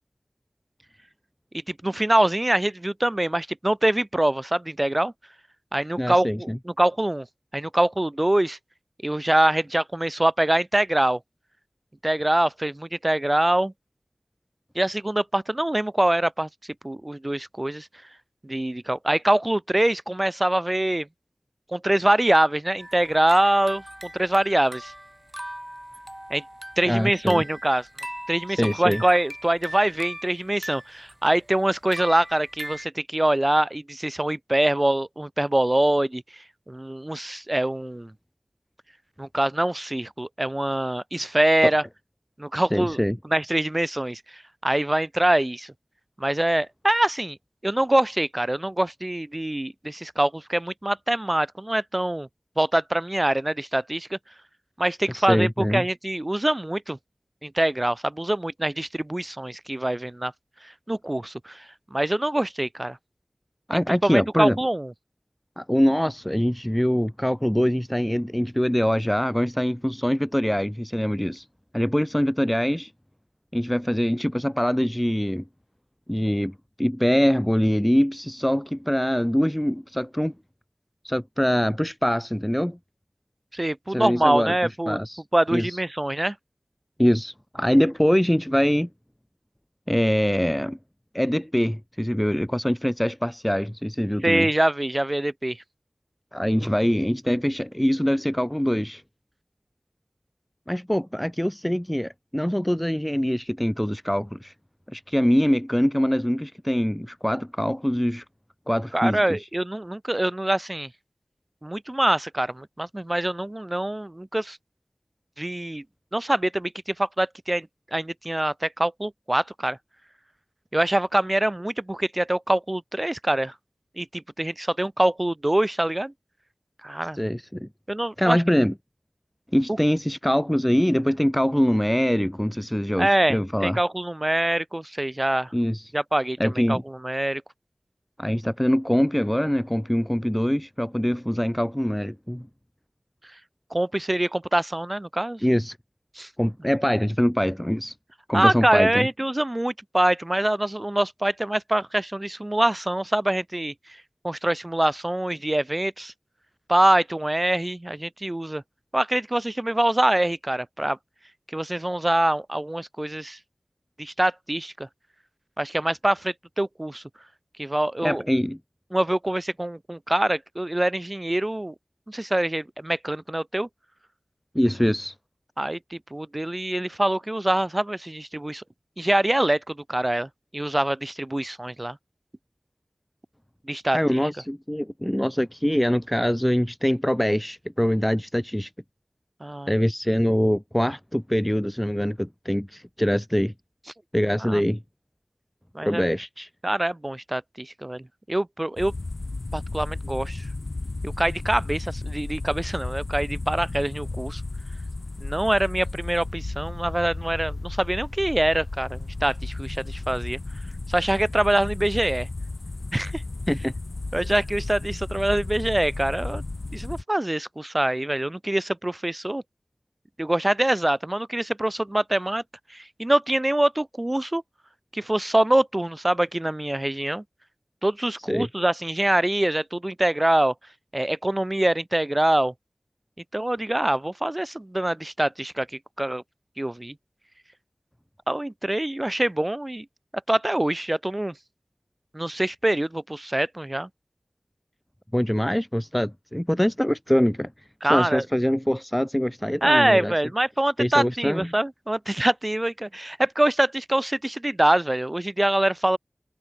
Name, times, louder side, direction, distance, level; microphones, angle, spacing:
voice 1, 1.7-5.1 5.7-7.3 7.5-8.6 9.0-11.2 12.0-13.7 14.7-16.5 16.8-17.9 18.4-21.1 21.7-24.9 26.3-26.4 26.8-27.9 28.3-36.2 36.7-38.1 39.2-41.8 42.4-43.0 43.3-45.7 46.2-47.4 47.6-52.3 52.6-54.2 54.8-57.0 57.4-60.3 60.9-61.6 61.9-63.0 64.0-64.9 83.5-85.0 85.3-86.3 94.2-95.6 108.9-110.9 111.6-114.6 115.4-115.8 116.1-119.8 120.7-123.5 124.0-126.1 126.8-127.2 127.9-128.4 129.7-129.8 133.0-135.5 135.9-137.4 143.7-145.4 146.2-146.3 148.3-153.7 154.2-156.1 156.7-158.6 158.9-161.0 161.5-163.4 164.0-164.9 165.6-167.0 167.6-168.2 168.9-171.7 172.1-173.7 175.6-178.6 179.0-182.0 183.7-184.2 189.4-189.7 194.4-194.6 195.7-196.0 196.6-198.9 199.5-200.5 201.0-204.4 205.2-210.4 210.9-212.3 212.9-213.2 214.1-216.4 216.7-219.4 220.2-222.4 222.7-224.4 224.9-227.2 227.8-230.5 230.9-232.5 233.3-235.7 236.0-236.2 236.6-236.9 238.3-239.8 240.3-241.3 242.1-243.9 247.8-248.2 249.6-256.0, right 1 dB, 30° right, 1.1 m, -24 dB
voice 2, 6.0-6.6 26.9-27.4 28.6-29.0 42.7-43.2 55.1-55.8 63.7-64.6 65.6-71.4 71.7-72.9 73.5-75.4 76.1-80.3 81.0-82.8 83.9-84.5 84.9-85.2 85.5-85.7 87.0-88.9 89.9-90.8 91.1-94.5 96.3-99.0 100.7-104.5 104.9-108.2 108.7-109.2 127.1-127.7 128.2-128.7 129.5-133.8 135.5-135.8 136.4-136.8 138.2-142.5 145.4-145.8 146.4-147.9 148.3-149.1 168.0-168.6 174.5-175.1 183.9-188.7 189.7-193.5 194.1-194.8 195.8-196.5 213.5-213.7 228.3-228.5 245.1-247.5 247.9-250.1 250.8-251.5, equal, 10° left, 0.4 m, -23 dB
Music Box phrase, 22.8-32.9, equal, 15° right, 4.1 m, -40 dB
sound 1, 198.8-217.0, left 2 dB, 70° left, 0.8 m, -34 dB
wide cardioid pair, 50°, 0 cm